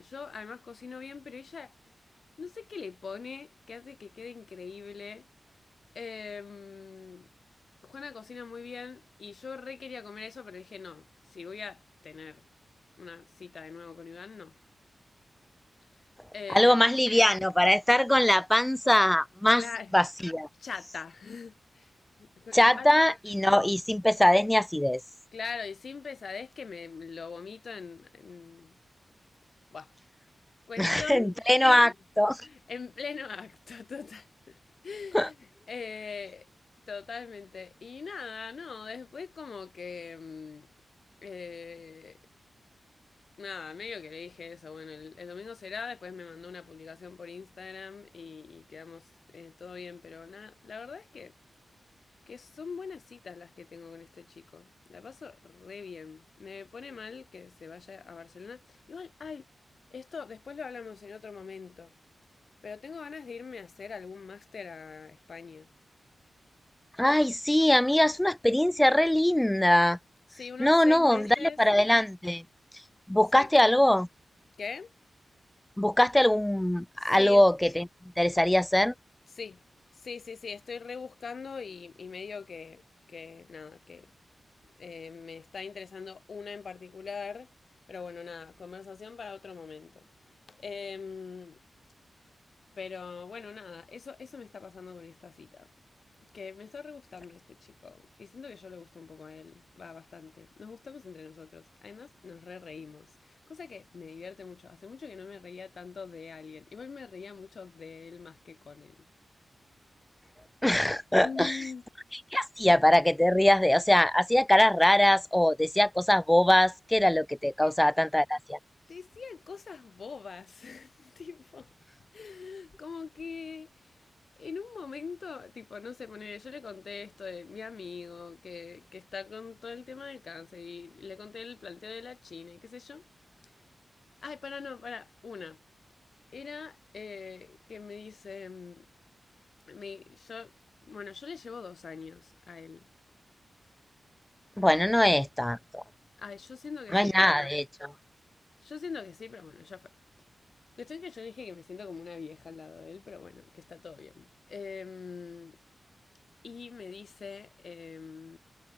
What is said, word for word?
Yo además cocino bien, pero ella no sé qué le pone, que hace que quede increíble. Eh, Juana cocina muy bien y yo re quería comer eso, pero dije no, si voy a tener una cita de nuevo con Iván, no. Eh, Algo más liviano, para estar con la panza más la, vacía. Chata. Chata y no y sin pesadez ni acidez. Claro, y sin pesadez que me lo vomito en... en bueno, cuestión, en pleno en, acto. En pleno acto, total. eh, totalmente. Y nada, no, después como que... Eh, nada, medio que le dije eso, bueno, el, el domingo será, después me mandó una publicación por Instagram y, y quedamos eh, todo bien, pero nada, la verdad es que, que son buenas citas las que tengo con este chico, la paso re bien, me pone mal que se vaya a Barcelona, igual, ay, esto después lo hablamos en otro momento, pero tengo ganas de irme a hacer algún máster a España. Ay, sí, amiga, es una experiencia re linda. Sí, no, no, meses. Dale para adelante. ¿Buscaste algo? ¿Qué? ¿Buscaste algún sí. algo que te interesaría hacer? Sí, sí, sí, sí, estoy rebuscando y, y medio que, que nada, que eh, me está interesando una en particular, pero bueno, nada, conversación para otro momento. Eh, pero bueno, nada, eso, eso me está pasando con esta cita. Que me está re gustando este chico. Y siento que yo le gusto un poco a él. Va, bastante. Nos gustamos entre nosotros. Además, nos re reímos. Cosa que me divierte mucho. Hace mucho que no me reía tanto de alguien. Igual me reía mucho de él más que con él. ¿Qué hacía para que te rías de...? O sea, ¿hacía caras raras o decía cosas bobas? ¿Qué era lo que te causaba tanta gracia? Decía cosas bobas. Tipo... Como que... En un momento, tipo, no sé, ponele, yo le conté esto de mi amigo que, que está con todo el tema del cáncer y le conté el planteo de la China y qué sé yo. Ay, para, no, para, una. Era eh, que me dice, me, yo, bueno, yo le llevo dos años a él. Bueno, no es tanto. Ay, yo siento que no sí, es nada, de hecho. Yo siento que sí, pero bueno, ya fue. Cuestión que yo dije que me siento como una vieja al lado de él, pero bueno, que está todo bien. Eh, y me dice, eh,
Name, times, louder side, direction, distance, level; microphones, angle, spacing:
voice 1, 0.0-1.7 2.4-5.3 5.9-7.3 7.8-12.4 13.0-14.5 16.3-16.8 19.5-19.9 20.6-21.9 22.2-23.0 25.3-28.7 29.7-29.9 30.7-31.4 31.7-31.9 32.4-36.5 36.9-40.7 41.2-42.2 43.4-49.1 49.3-51.3 52.3-59.5 59.9-61.9 62.6-65.7 70.4-71.6 73.3-73.5 74.6-74.9 77.1-77.4 79.3-79.6 80.0-82.8 83.1-84.1 84.8-87.5 87.9-90.0 90.5-91.6 92.8-95.7 96.3-109.0 111.2-111.8 117.6-117.7 118.9-121.7 122.1-123.9 124.4-133.0 134.2-135.6 136.3-138.9 139.6-140.5 140.9-142.8 146.2-147.5 148.6-149.9 150.8-155.6 156.4-158.4, left 5 dB, 50° left, 4.9 m, -43 dB
voice 2, 16.5-19.6 19.9-20.5 22.5-25.0 30.8-32.4 35.1-35.3 67.0-70.0 70.6-72.4 73.1-74.1 75.8-77.9 78.2-78.9 110.6-111.6 112.3-118.6 144.6-145.8 146.9-147.9, left 1 dB, 5° left, 0.6 m, -22 dB
wide cardioid pair, 175°, 0 cm